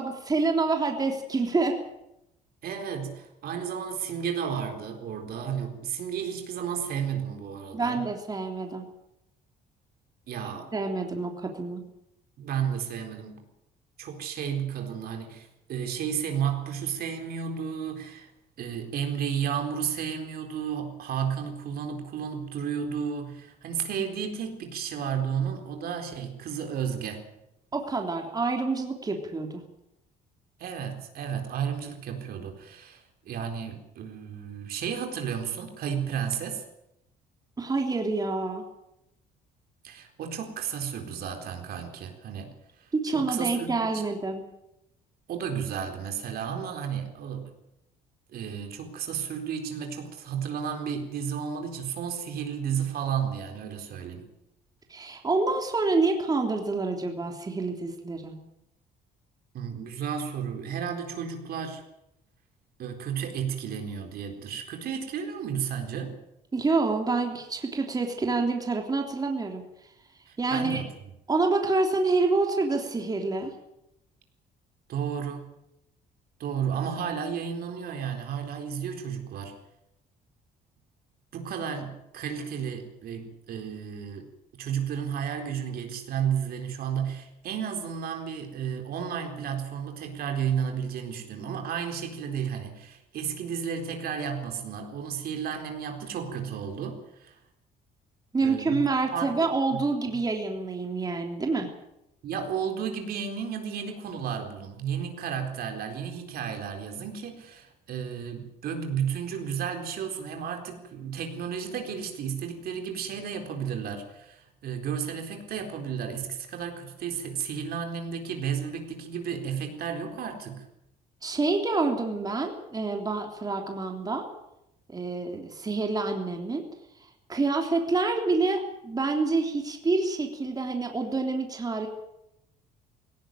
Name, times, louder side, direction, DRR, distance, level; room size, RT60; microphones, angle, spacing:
voice 1, 0.0-1.8 7.7-8.9 10.7-11.8 27.7-29.6 37.6-38.6 43.0-44.4 54.9-58.3 66.5-69.6 70.4-70.8 71.3-73.5 98.3-101.7 121.2-124.2 124.9-126.6 127.3-131.9, right 3 dB, 20° right, 3 dB, 3.4 m, -27 dB
voice 2, 2.6-8.1 10.3-10.7 12.4-13.4 14.0-18.3 18.6-27.3 30.6-36.6 39.8-42.5 42.8-44.0 45.3-47.5 48.3-54.3 59.5-61.8 62.8-66.2 70.3-70.9 74.9-75.5 76.4-79.5 81.3-84.3 84.6-97.4 98.4-99.8 100.1-100.2 102.2-120.7, right 7 dB, 65° right, 4 dB, 4.2 m, -33 dB
18.0 x 17.5 x 9.4 m, 0.85 s
cardioid pair, 110°, 17 cm